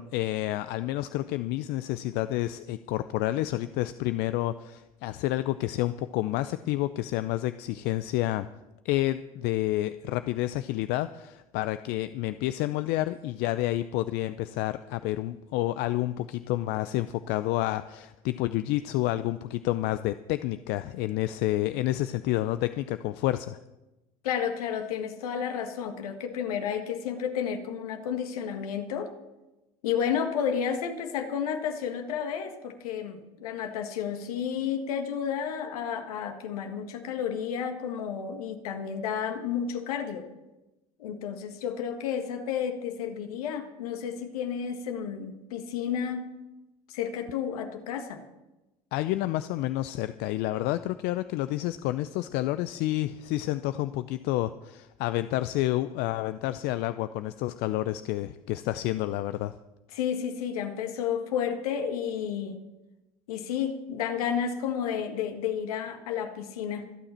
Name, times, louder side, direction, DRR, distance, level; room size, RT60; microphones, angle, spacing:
voice 1, 0.0-8.5 8.8-23.6 48.9-59.5, left 15 dB, 60° left, 12 dB, 0.5 m, -29 dB
voice 2, 24.2-29.1 29.8-40.3 41.0-46.3 46.9-48.2 59.9-62.6 63.3-66.9, left 8 dB, 80° left, 5 dB, 1.6 m, -31 dB
25.5 x 8.9 x 4.4 m, 1.0 s
hypercardioid pair, 70°, 19 cm